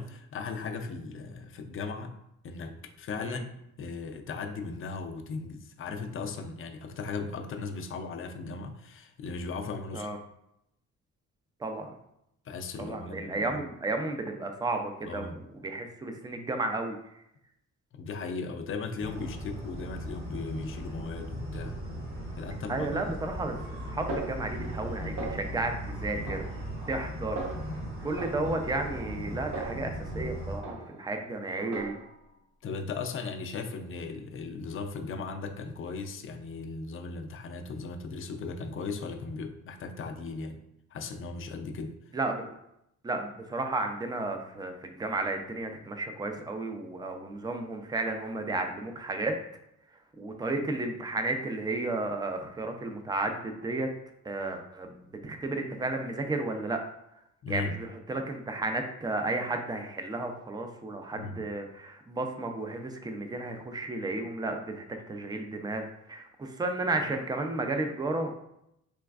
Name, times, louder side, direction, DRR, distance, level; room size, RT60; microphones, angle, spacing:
voice 1, 0.0-2.2 2.4-3.5 3.8-10.1 12.4-13.6 15.1-15.4 17.9-21.8 22.3-23.1 26.1-26.2 32.6-40.6 40.9-42.0 57.4-57.7 61.2-61.4, left 4 dB, 45° left, 5 dB, 0.5 m, -37 dB
voice 2, 11.6-11.9 12.8-15.3 15.6-17.2 22.7-23.6 23.9-27.4 28.0-32.0 42.1-42.4 43.0-49.4 50.2-53.9 54.2-56.8 57.5-68.3, right 2 dB, 15° right, 5 dB, 0.4 m, -33 dB
sound 1, 19.0-30.6, equal, 45° right, 1.3 m, -38 dB
Snare drum, 24.1-24.9 25.2-25.7 26.3-27.0 27.4-27.7 28.2-30.3 30.6-31.1 31.6-32.3, right 2 dB, 75° right, 0.9 m, -40 dB
3.4 x 3.1 x 2.4 m, 0.80 s
cardioid pair, 90°, 30 cm